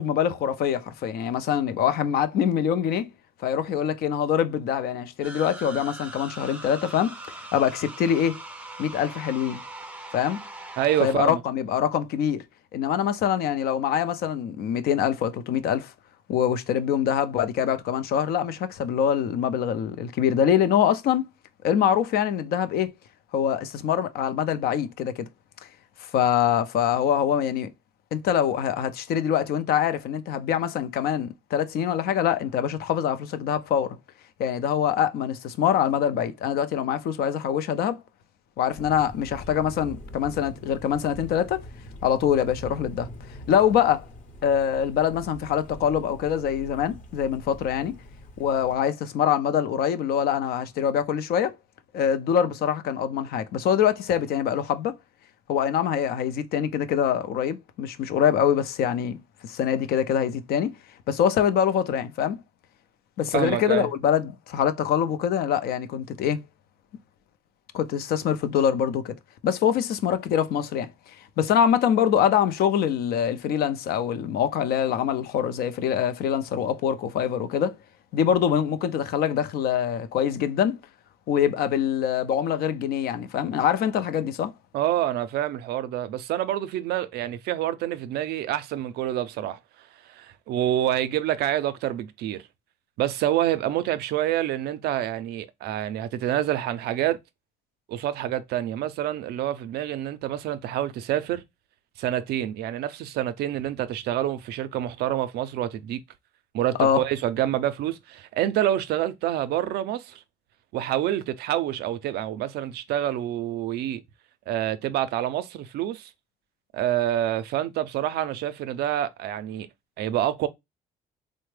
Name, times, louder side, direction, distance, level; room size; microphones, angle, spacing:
voice 1, 0.0-3.1 3.4-7.1 7.5-8.4 8.8-9.6 10.1-10.4 11.0-12.4 12.7-15.9 16.3-21.3 21.6-22.9 23.3-25.3 26.0-27.7 28.1-34.0 34.4-38.0 38.6-41.6 42.0-43.1 43.5-44.1 44.4-47.9 48.4-51.5 51.9-55.0 55.5-59.2 59.4-60.7 61.1-62.4 63.2-66.4 67.7-69.2 69.4-70.9 71.4-77.7 78.1-80.8 81.3-84.5 106.8-107.0, left 9 dB, 65° left, 0.5 m, -24 dB
sound 1, 5.2-11.1, right 2 dB, 10° right, 0.5 m, -41 dB
voice 2, 10.8-11.4 63.3-63.9 84.7-89.6 90.1-92.4 93.0-97.2 97.9-101.4 102.0-106.0 106.5-110.2 110.7-114.0 114.5-116.1 116.7-119.7 120.0-120.5, right 12 dB, 70° right, 0.4 m, -27 dB
Thunder, 38.7-48.8, equal, 50° left, 0.8 m, -43 dB
3.3 x 2.1 x 3.2 m
cardioid pair, 110°, 17 cm